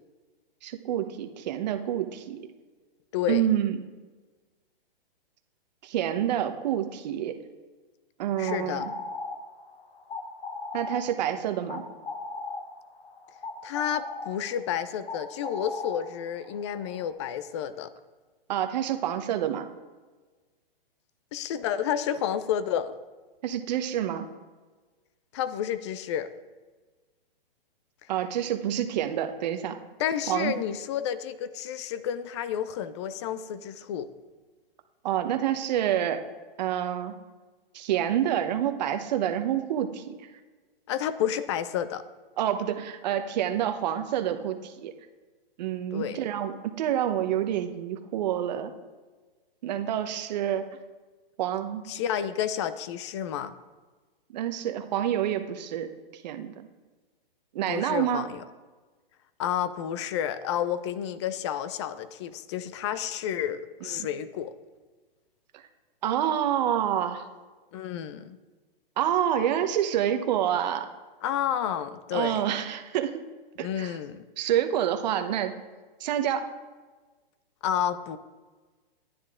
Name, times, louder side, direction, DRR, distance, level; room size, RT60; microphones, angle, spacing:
voice 1, 0.6-2.4 3.3-3.8 5.8-7.3 8.2-8.9 10.7-11.9 18.5-19.7 23.4-24.3 28.1-29.8 30.3-30.6 35.0-36.2 36.6-37.1 37.7-40.1 42.4-44.9 45.6-48.7 49.6-50.6 51.4-51.8 54.3-56.6 57.5-58.2 63.8-64.1 65.5-65.6 66.0-67.3 69.0-70.9 72.1-73.2 73.6-74.0 74.4-75.5 76.0-76.4, right 10 dB, 45° right, 8 dB, 1.0 m, -28 dB
voice 2, 3.1-3.4 8.4-8.8 13.6-17.9 21.3-22.9 25.3-26.3 30.0-34.1 40.9-42.0 45.9-46.2 51.9-53.5 57.7-58.4 59.4-64.5 67.7-68.4 71.2-72.5 73.6-74.2 77.6-78.2, left 9 dB, 30° left, 13 dB, 0.5 m, -30 dB
sound 1, 8.3-17.1, left 3 dB, 75° left, 1.5 m, -38 dB
9.6 x 9.6 x 3.7 m, 1.3 s
hypercardioid pair, 140°, 29 cm